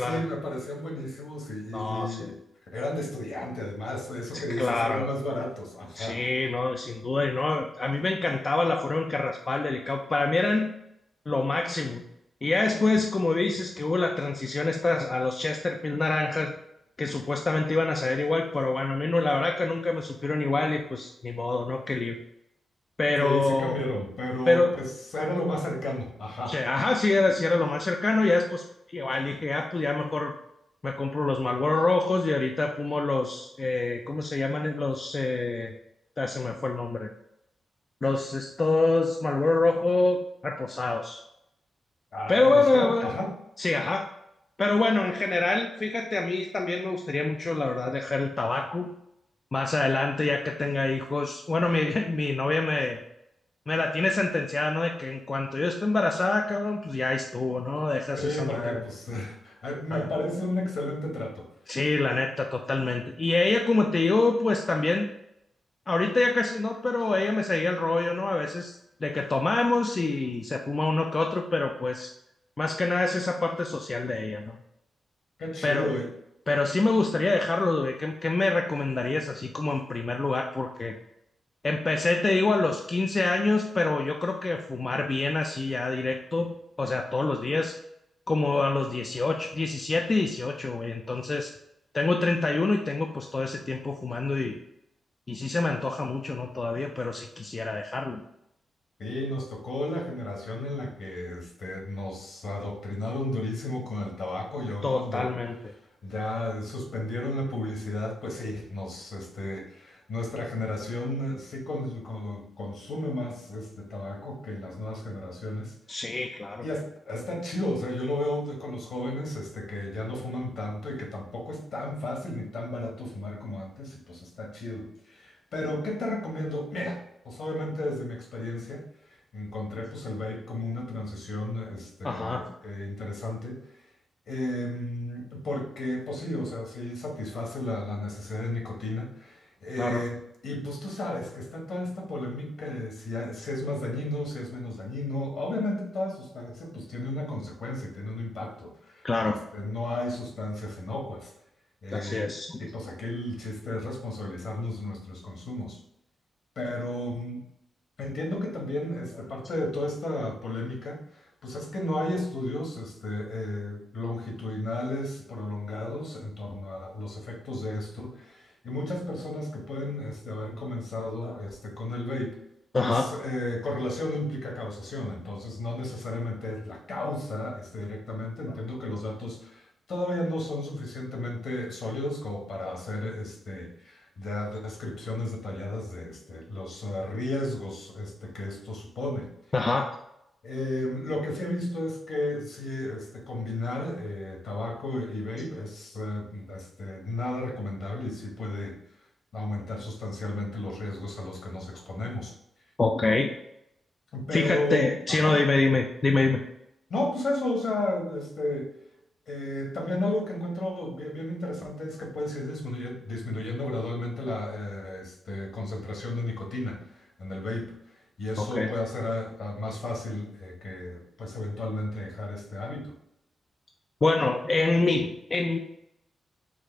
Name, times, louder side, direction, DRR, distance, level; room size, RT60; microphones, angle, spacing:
voice 1, 0.0-2.4 2.7-6.2 23.2-26.6 42.1-43.3 58.1-61.5 75.4-76.1 99.0-105.3 106.0-115.7 116.6-128.8 129.3-133.6 134.3-140.1 140.4-151.3 151.8-152.3 152.6-155.8 156.5-157.4 158.0-172.3 172.8-189.3 190.4-198.7 199.3-202.3 204.1-205.4 206.9-208.7 209.3-217.7 218.2-222.9, left 1 dB, 60° left, 0 dB, 1.4 m, -33 dB
voice 2, 1.7-2.4 4.3-5.1 6.0-10.7 11.3-12.0 12.4-16.5 17.0-22.2 23.0-23.8 24.5-24.8 26.5-30.3 30.8-35.7 36.2-37.1 38.0-41.2 42.3-43.2 43.6-44.1 44.6-48.9 49.5-53.0 53.7-58.8 59.9-60.1 61.7-65.1 65.9-72.1 72.6-74.6 75.6-75.9 76.5-81.0 81.6-86.5 86.8-87.7 88.3-91.5 91.9-94.6 95.3-98.2 104.8-105.6 115.9-116.6 132.0-132.4 139.8-140.0 149.0-149.4 151.9-152.6 172.7-173.1 189.5-190.0 202.8-203.3 204.3-206.4 218.4-218.7 224.0-225.6, left 3 dB, 25° left, 3 dB, 0.3 m, -26 dB
4.7 x 2.4 x 4.5 m, 0.79 s
wide cardioid pair, 155°, 0 cm